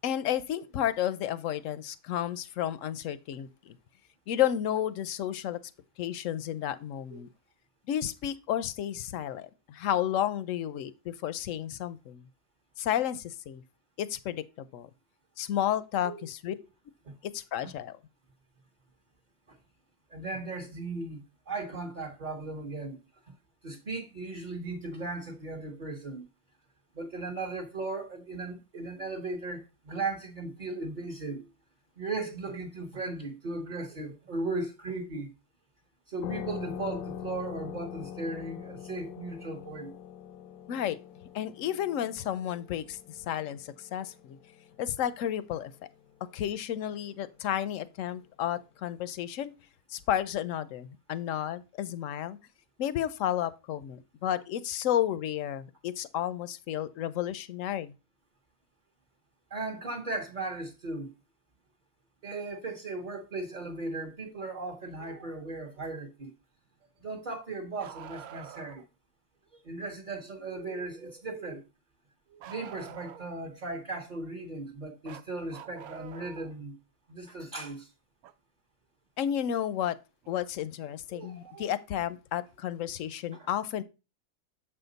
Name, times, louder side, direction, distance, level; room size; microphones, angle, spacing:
voice 1, 0.0-3.8 4.3-5.6 6.0-7.3 7.9-12.2 12.8-13.6 14.0-14.9 15.4-16.5 17.2-18.0 40.7-41.0 41.3-44.4 44.8-45.7 46.3-49.5 49.9-52.4 52.8-57.9 79.2-80.0 80.3-83.8, left 11 dB, 70° left, 0.9 m, -32 dB
voice 2, 16.0-16.5 17.0-17.2 17.6-17.7 19.5-19.6 20.1-23.3 23.6-26.3 26.9-31.5 32.0-35.3 36.1-39.9 59.5-61.1 62.2-66.3 67.0-68.8 69.5-71.7 72.3-76.8 77.1-77.9 81.1-81.7 83.3-83.5, right 3 dB, 35° right, 1.0 m, -37 dB
sound 1, 36.2-45.4, left 9 dB, 90° left, 1.2 m, -43 dB
Bark, 67.8-68.9 72.4-73.4 75.0-76.6 78.2-78.3 80.2-80.3 81.4-81.5, right 10 dB, 75° right, 1.1 m, -46 dB
7.4 x 5.7 x 3.9 m
omnidirectional pair, 1.6 m